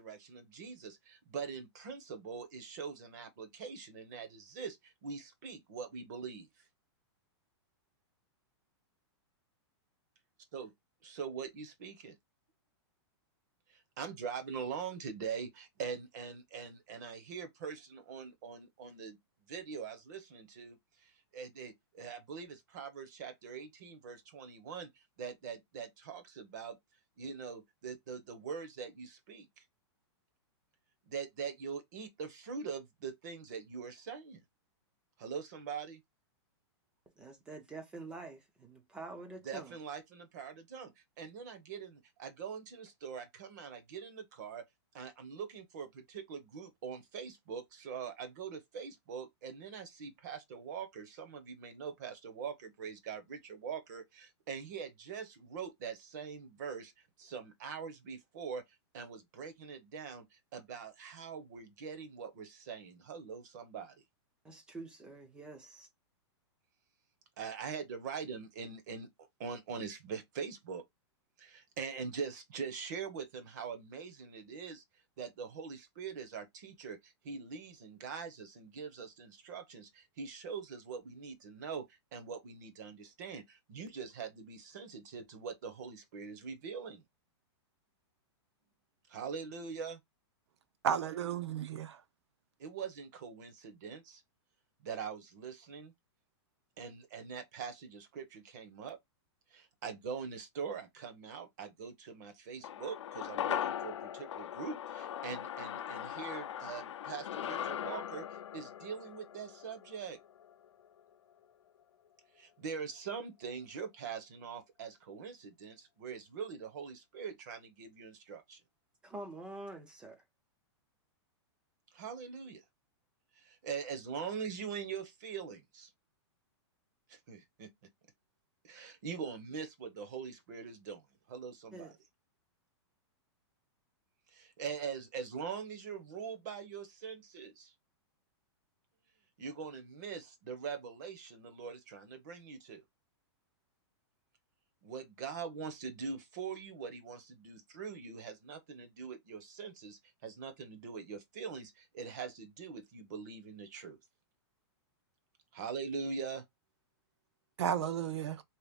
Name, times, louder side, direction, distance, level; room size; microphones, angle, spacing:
voice 1, 0.0-6.5 10.5-10.7 11.0-12.2 13.7-19.2 19.5-26.8 27.2-29.6 31.1-34.4 35.2-36.0 39.4-44.6 44.9-56.9 57.2-58.6 58.9-63.9 67.4-69.1 69.4-70.8 71.4-74.8 75.2-81.8 82.1-87.0 89.1-90.0 92.6-94.2 94.8-95.9 96.8-99.0 99.5-108.3 108.5-110.2 112.4-118.6 121.9-122.6 123.4-125.9 127.1-127.7 128.6-131.9 134.3-137.7 139.4-142.8 144.8-154.0 155.5-156.4, right 6 dB, 40° right, 0.8 m, -43 dB
voice 2, 37.2-39.8 64.4-65.9 119.0-120.2 131.7-131.9, right 2 dB, 5° right, 0.4 m, -47 dB
voice 3, 90.8-92.0 157.6-158.4, right 8 dB, 70° right, 0.6 m, -33 dB
sound 1, 102.6-111.1 111.4-111.5, left 10 dB, 85° left, 0.5 m, -40 dB
2.9 x 2.8 x 3.4 m
supercardioid pair, 175°, 15 cm